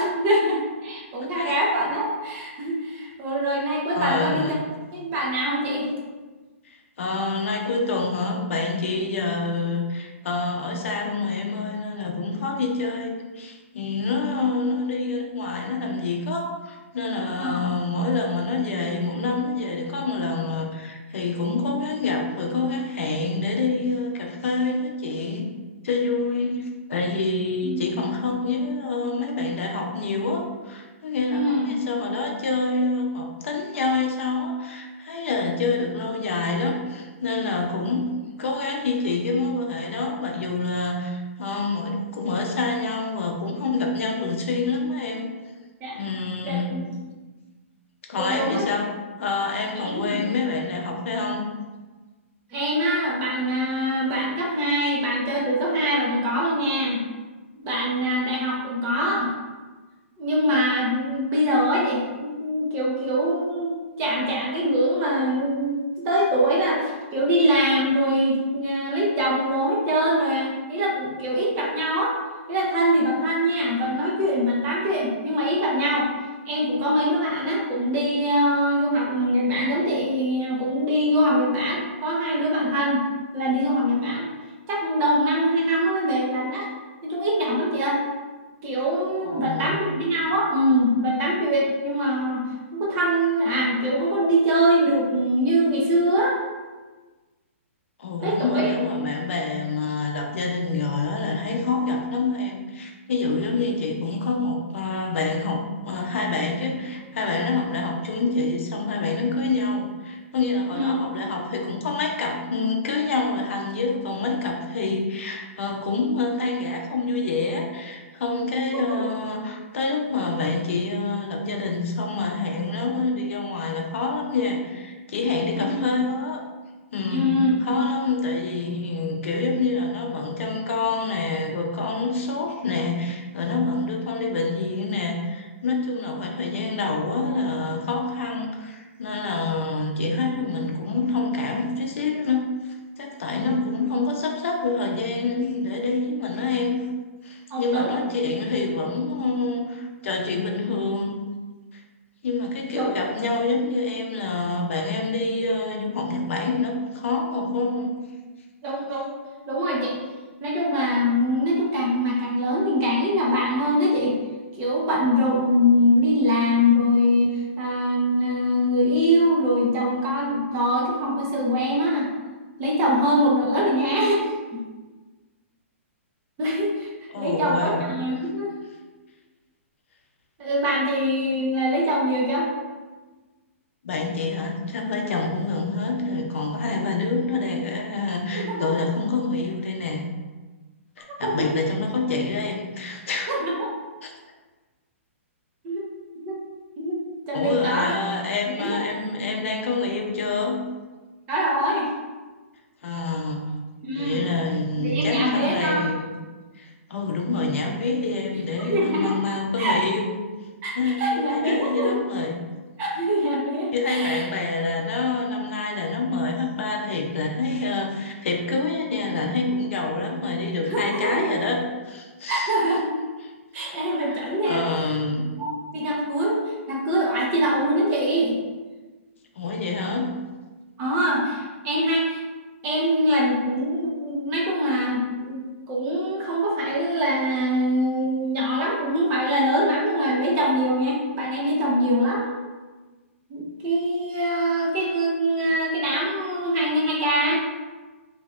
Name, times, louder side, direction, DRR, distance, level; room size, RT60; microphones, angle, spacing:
voice 1, 0.0-4.5 4.9-5.9 17.4-17.6 27.6-28.0 31.3-31.7 45.8-46.0 46.4-46.8 48.2-48.6 49.7-50.2 52.5-57.0 57.6-59.3 60.2-63.7 64.0-72.1 72.5-76.1 76.5-83.0 83.3-84.2 84.7-86.7 87.0-88.0 88.6-92.4 92.7-96.4 98.2-98.7 110.7-110.9 118.7-119.1 125.5-125.9 127.1-127.5 147.5-147.9 152.7-153.0 158.6-159.1 159.5-160.0 160.4-164.1 164.6-172.1 172.6-174.6 176.4-176.9 177.2-178.5 180.4-182.5 188.3-188.7 191.2-191.6 193.3-193.7 195.6-195.9 196.2-196.4 196.8-197.0 197.3-197.9 198.4-198.8 201.3-201.9 203.8-204.2 204.8-205.9 208.6-209.2 209.6-209.7 210.6-212.0 212.8-214.2 220.6-221.4 222.3-223.0 223.5-224.6 225.4-228.4 230.8-232.2 232.6-235.4 235.7-242.3 243.3-247.4, equal, 25° right, -4 dB, 0.9 m, -23 dB
voice 2, 3.9-4.6 7.0-25.5 25.8-38.1 38.4-45.3 45.9-46.8 48.0-51.5 89.2-89.8 98.0-126.4 126.9-127.4 127.7-142.5 143.0-146.9 147.2-151.2 151.7-151.8 152.2-158.0 177.1-177.8 183.8-190.0 191.0-193.3 194.0-194.1 197.3-200.6 202.8-203.4 203.9-206.2 206.6-210.2 210.7-212.4 213.7-222.5 224.1-225.3 229.4-230.2, left 3 dB, 65° left, 1 dB, 0.6 m, -26 dB
3.5 x 2.9 x 3.1 m, 1.3 s
hypercardioid pair, 155°, 7 cm